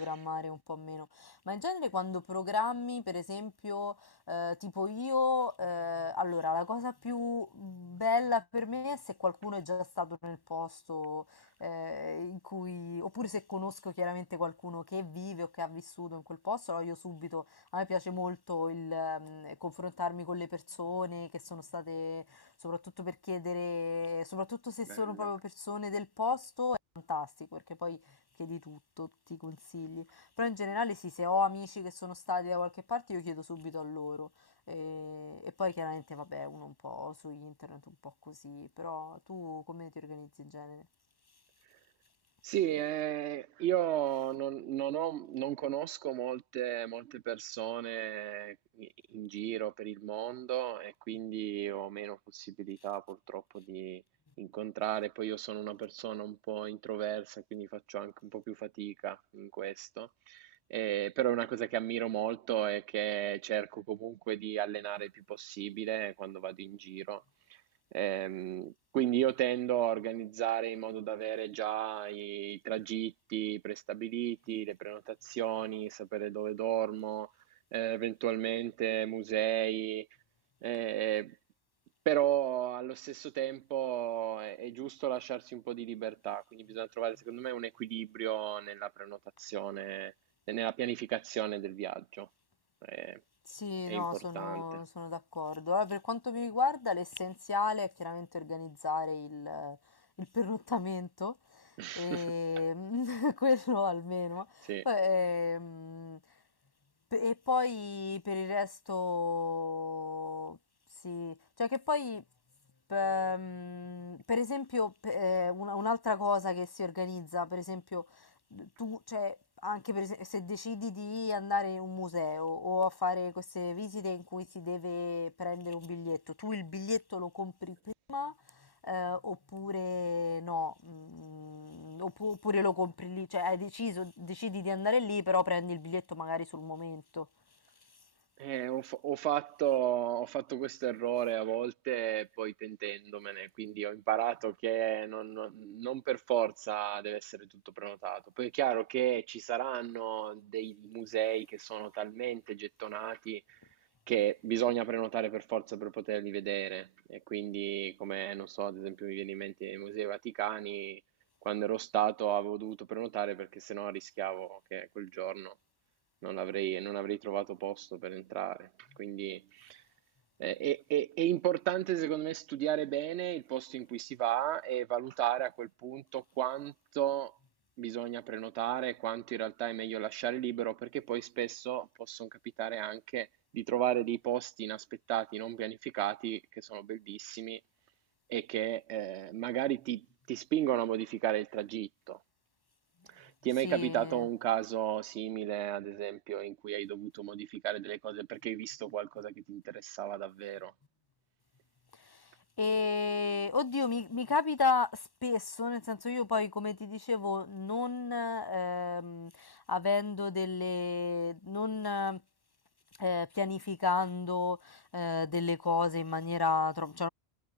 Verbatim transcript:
programmare un po' meno. Ma in genere quando programmi, per esempio, eh, tipo io, eh, allora la cosa più bella per me è se qualcuno è già stato nel posto eh, in cui, oppure se conosco chiaramente qualcuno che vive o che ha vissuto in quel posto, allora io subito, a me piace molto il ehm, confrontarmi con le persone che sono state, soprattutto per chiedere, soprattutto se sono Bello. proprio persone del posto, è fantastico perché poi chiedi tutto, tutti i consigli. Però in generale sì, se ho amici che sono stati da qualche parte io chiedo subito a loro. E, e poi chiaramente vabbè uno un po' su internet, un po' così. Però tu come ti organizzi in genere? Sì, eh, io non, non ho- non conosco molte, molte persone in giro per il mondo e quindi ho meno possibilità purtroppo di incontrare. Poi io sono una persona un po' introversa, quindi faccio anche un po' più fatica in questo. Eh, però una cosa che ammiro molto è che cerco comunque di allenare il più possibile quando vado in giro. Ehm, quindi io tendo a organizzare in modo da avere già i tragitti prestabiliti, le prenotazioni, sapere dove dormo, eh, eventualmente musei, eh, però allo stesso tempo è, è giusto lasciarsi un po' di libertà, quindi bisogna trovare secondo me un equilibrio nella prenotazione e nella pianificazione del viaggio. È, Sì, è no, importante. sono, sono d'accordo. Allora, per quanto mi riguarda, l'essenziale è chiaramente organizzare il, il pernottamento, e, quello almeno. Sì, Ehm, e poi per il resto, sì, cioè che poi, ehm, per esempio, eh, una- un'altra cosa che si organizza, per esempio, tu, cioè, anche per es- se decidi di andare in un museo o a fare queste visite in cui si deve prendere un biglietto, tu il biglietto lo compri prima, eh, oppure no? Mm, oppu- oppure lo compri lì, cioè hai deciso, decidi di andare lì, però prendi il biglietto magari sul momento. Eh, ho, fa- ho fatto, ho fatto questo errore a volte, poi pentendomene, quindi ho imparato che non, non- non per forza deve essere tutto prenotato. Poi è chiaro che ci saranno dei musei che sono talmente gettonati che bisogna prenotare per forza per poterli vedere. E quindi, come non so, ad esempio, mi viene in mente i Musei Vaticani, quando ero stato avevo dovuto prenotare perché sennò rischiavo che quel giorno non avrei, non avrei trovato posto per entrare. Quindi eh, è, è- è importante secondo me studiare bene il posto in cui si va e valutare a quel punto quanto bisogna prenotare, quanto in realtà è meglio lasciare libero, perché poi spesso possono capitare anche di trovare dei posti inaspettati, non pianificati, che sono bellissimi e che eh, magari ti, ti spingono a modificare il tragitto. Ti è mai Sì. capitato un caso simile, ad esempio, in cui hai dovuto modificare delle cose perché hai visto qualcosa che ti interessava davvero? E oddio, mi, mi capita spesso, nel senso io poi, come ti dicevo, non ehm, avendo delle, non eh, pianificando eh, delle cose in maniera troppo, cioè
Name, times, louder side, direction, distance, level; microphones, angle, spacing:
voice 1, 0.0-17.4 17.7-26.8 27.1-28.0 28.4-34.3 34.7-40.8 93.5-99.8 100.2-101.7 102.0-106.2 107.1-110.6 111.0-112.2 112.9-118.1 118.5-119.4 119.6-127.8 128.1-128.3 128.8-137.3 193.6-194.2 202.6-212.2 213.0-217.1, left 4 dB, 25° left, 0.7 m, -34 dB
voice 2, 24.9-25.3 42.4-54.0 54.4-67.2 67.9-77.3 77.7-80.1 80.6-81.4 82.1-90.1 90.5-92.3 92.9-93.2 93.9-94.8 101.8-102.3 104.7-104.9 138.4-153.4 154.1-161.0 161.4-165.5 166.2-168.7 169.0-169.8 170.4-177.3 177.8-183.3 183.5-187.6 188.3-192.2 193.1-200.7, right 12 dB, 85° right, 0.9 m, -34 dB
omnidirectional pair, 1.1 m